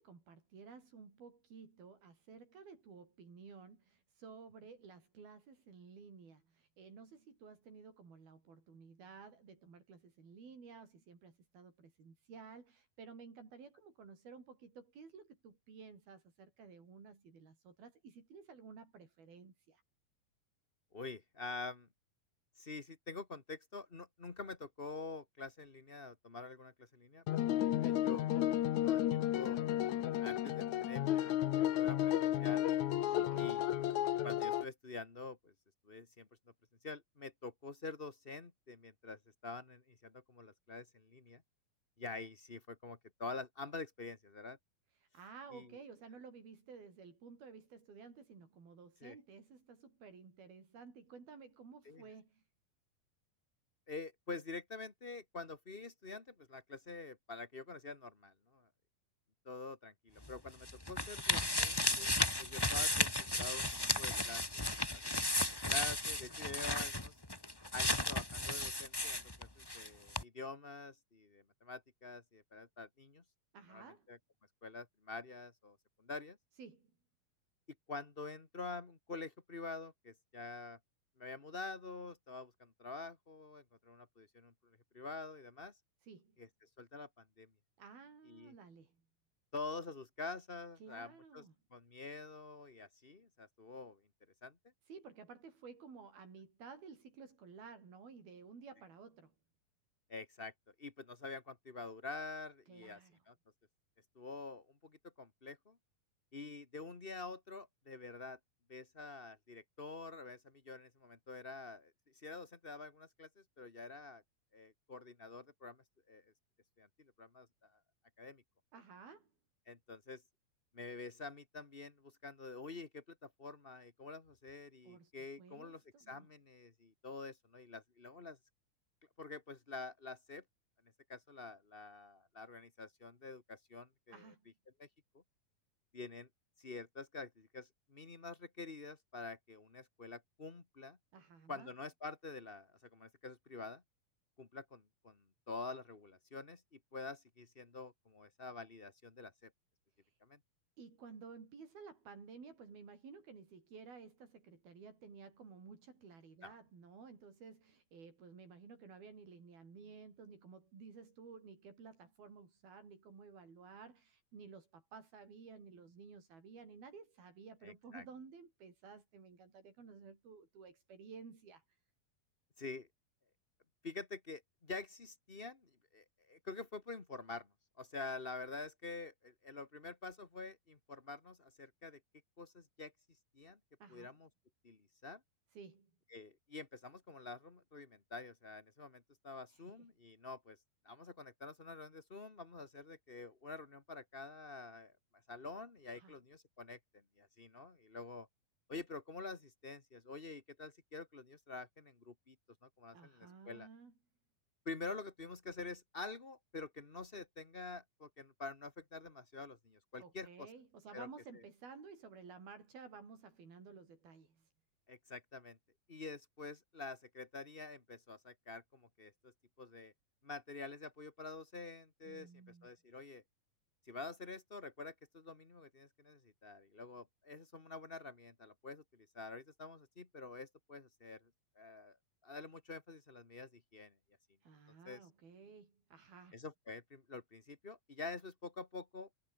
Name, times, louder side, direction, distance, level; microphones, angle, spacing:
voice 1, 0.0-19.8 33.1-33.5 45.1-52.4 73.5-74.1 76.6-76.9 86.0-86.3 87.8-88.9 90.8-91.5 94.9-99.3 102.7-103.2 118.7-119.3 124.9-125.1 125.4-126.3 134.1-134.5 141.1-141.7 150.8-171.6 183.8-184.1 185.5-185.9 189.6-189.9 196.0-196.1 202.9-203.9 210.0-214.5 222.1-222.7 234.4-236.4, right 5 dB, 85° right, 7.3 m, -54 dB
voice 2, 20.9-21.9 22.6-27.2 27.6-28.2 28.8-32.7 33.4-33.6 34.2-35.5 35.8-36.3 36.8-41.4 42.0-44.6 45.5-45.7 49.0-49.2 51.8-52.0 53.9-58.7 59.4-63.7 64.0-67.2 67.7-73.2 73.7-74.2 74.6-76.4 77.9-80.8 81.2-85.7 86.4-87.5 88.3-88.5 89.5-91.4 91.7-94.0 94.4-94.6 100.1-100.5 100.8-103.0 103.3-103.4 104.1-105.8 106.3-108.4 108.7-111.9 112.2-114.2 114.5-116.3 116.8-117.7 118.2-118.4 119.7-120.2 120.7-128.4 129.2-130.4 131.1-134.3 134.8-134.9 135.1-135.2 135.9-136.3 136.6-141.0 141.5-143.8 144.4-149.5 150.2-150.4 156.4-156.5 167.6-168.0 172.6-172.9 173.8-177.5 177.8-182.0 182.4-182.9 183.3-183.6 183.9-184.3 184.6-185.2 186.1-190.6 190.8-194.9 195.3-198.3 198.7-202.3 202.6-203.7 204.6-210.5 210.9-211.1 214.9-215.6 215.9-219.9 220.2-223.2 223.9-231.2 231.5-232.0 232.2-233.9 234.8-235.0 236.3-239.1, left 3 dB, 80° left, 0.5 m, -47 dB
sound 1, 27.3-34.6, left 13 dB, 65° left, 2.2 m, -33 dB
sound 2, 60.2-69.9 70.1-70.2, left 2 dB, 15° left, 0.8 m, -34 dB
omnidirectional pair, 4.2 m